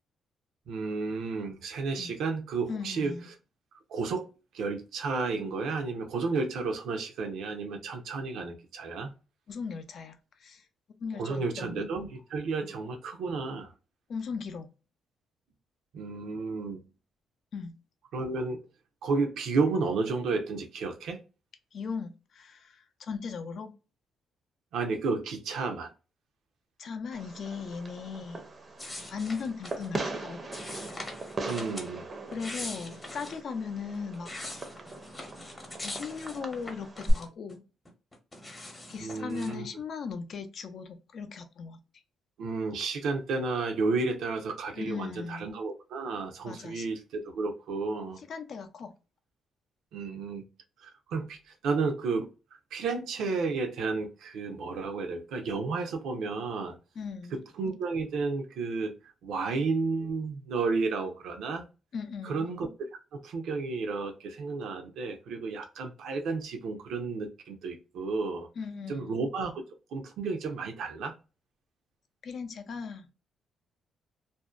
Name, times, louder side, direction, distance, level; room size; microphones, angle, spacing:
voice 1, 0.7-3.1 3.9-4.3 4.5-9.1 11.1-13.7 15.9-16.8 18.1-18.6 19.0-21.2 24.7-25.9 31.5-32.1 39.0-39.7 42.4-48.2 49.9-50.4 50.8-52.3 52.7-56.8 57.3-58.9 59.2-61.7 62.2-62.7 63.2-68.5 68.9-69.6 69.9-71.1, right 4 dB, 80° right, 0.6 m, -32 dB
voice 2, 2.7-3.3 9.5-10.7 11.0-12.1 12.6-12.7 14.1-14.7 17.5-17.7 21.7-23.7 26.8-28.4 29.1-30.4 32.3-34.3 35.8-37.6 38.9-41.8 44.7-45.5 46.5-46.9 48.3-48.9 57.0-57.4 61.9-62.5 68.6-69.1 72.2-73.0, left 5 dB, 60° left, 0.4 m, -38 dB
Fireworks, 27.1-37.1, right 2 dB, 35° right, 0.6 m, -39 dB
sound 1, 28.8-29.9 30.5-31.9 32.3-33.4 33.9-37.5 37.8-39.6, left 2 dB, 20° left, 0.7 m, -42 dB
2.6 x 2.1 x 2.3 m
cardioid pair, 90°, 0 cm